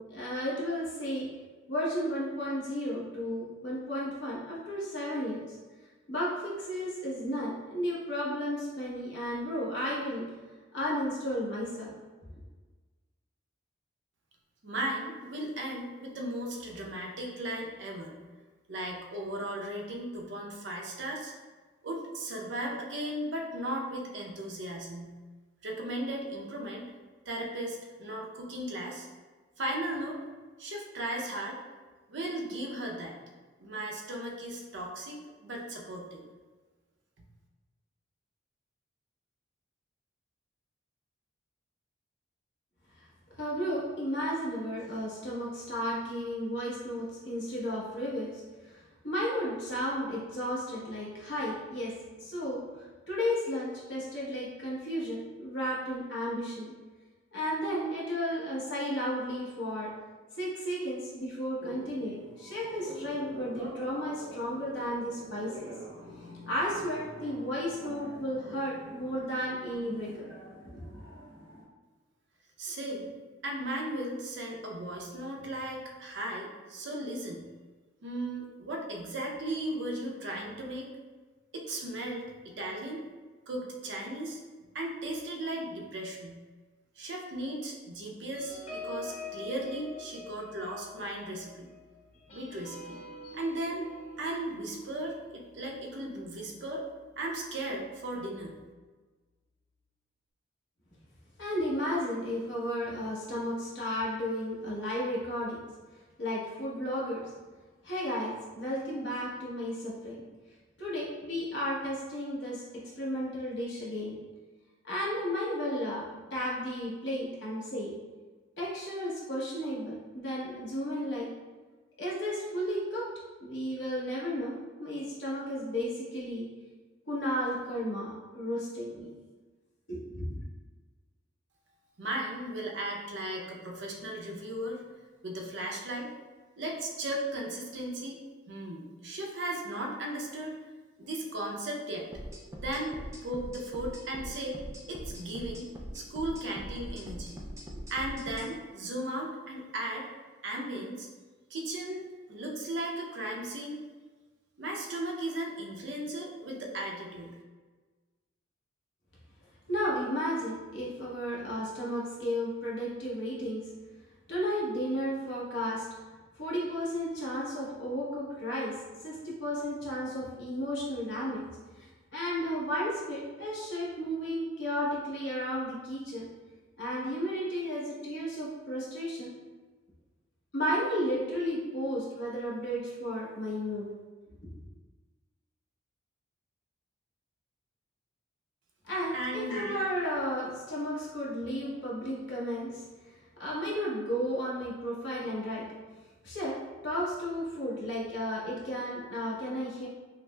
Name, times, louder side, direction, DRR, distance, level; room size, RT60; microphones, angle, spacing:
voice 1, 0.1-1.3 1.7-5.6 6.1-10.2 10.7-11.9 43.0-43.1 43.4-51.9 52.2-56.7 57.3-59.9 60.4-65.7 66.5-70.2 70.7-70.8 101.4-105.6 106.2-107.2 107.8-110.2 110.8-112.6 113.0-114.1 114.8-117.9 118.6-121.3 122.0-123.1 123.4-124.5 124.8-126.5 127.1-129.1 129.9-130.4 159.7-163.6 164.3-165.9 166.4-168.7 169.0-171.4 171.8-176.3 176.8-179.3 180.5-183.9 184.4-184.5 188.8-192.8 193.4-195.6 196.2-196.6 196.8-199.9, equal, 65° left, -6 dB, 0.9 m, -33 dB
voice 2, 14.6-18.2 18.7-21.3 21.8-25.2 25.6-26.9 27.3-29.1 29.6-30.2 30.6-31.6 32.1-33.2 33.6-36.2 72.6-73.1 73.4-77.5 78.0-80.9 81.5-83.0 83.5-84.4 84.7-86.4 87.0-91.7 92.3-93.0 93.3-93.9 94.2-96.8 97.2-98.6 132.0-134.8 135.2-136.1 136.6-140.6 141.0-142.1 142.6-144.6 144.9-147.4 147.9-150.1 150.4-151.1 151.5-153.8 154.6-157.4 189.1-189.7, right 1 dB, 65° right, -1 dB, 0.6 m, -36 dB
sound 1, 61.6-71.6, right 1 dB, 80° right, 0.9 m, -46 dB
sound 2, 88.3-97.3 97.7-97.9 98.2-98.5, left 2 dB, 35° left, 1.0 m, -46 dB
sound 3, 142.1-148.5, equal, 15° right, 0.3 m, -42 dB
5.6 x 2.0 x 2.2 m, 1.3 s
head